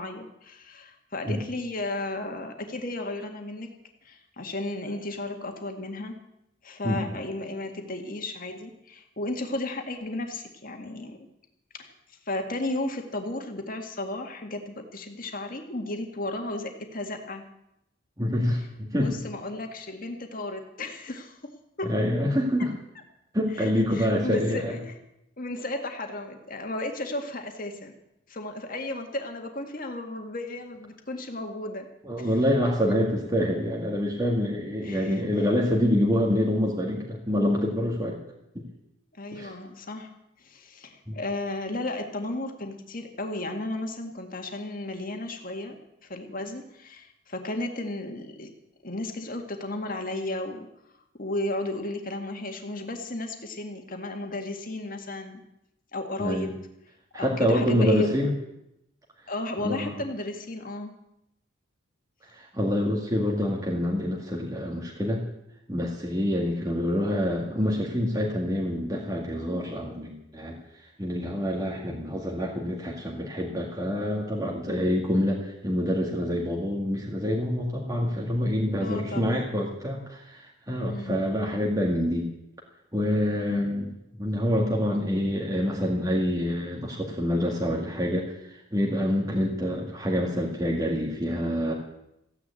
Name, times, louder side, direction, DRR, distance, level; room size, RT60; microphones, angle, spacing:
voice 1, 0.0-3.7 4.0-6.2 6.6-11.2 11.7-11.9 12.3-17.4 19.0-21.4 21.8-21.9 23.6-24.9 25.4-27.9 28.3-31.9 32.2-32.3 34.8-35.2 39.1-40.1 40.4-48.5 48.8-50.7 51.2-55.4 55.9-56.5 57.1-58.1 59.3-60.9 78.8-79.4 80.9-81.2 83.5-83.7, left 2 dB, 40° left, 4 dB, 2.0 m, -34 dB
voice 2, 18.2-19.2 21.8-22.7 23.3-24.7 32.0-38.2 38.5-38.7 39.3-39.5 41.1-41.2 56.2-56.5 57.1-58.3 59.6-60.0 62.2-65.2 65.7-82.3 82.9-83.9 84.2-91.7, equal, 15° right, -3 dB, 2.0 m, -26 dB
15.5 x 9.8 x 8.4 m, 0.84 s
head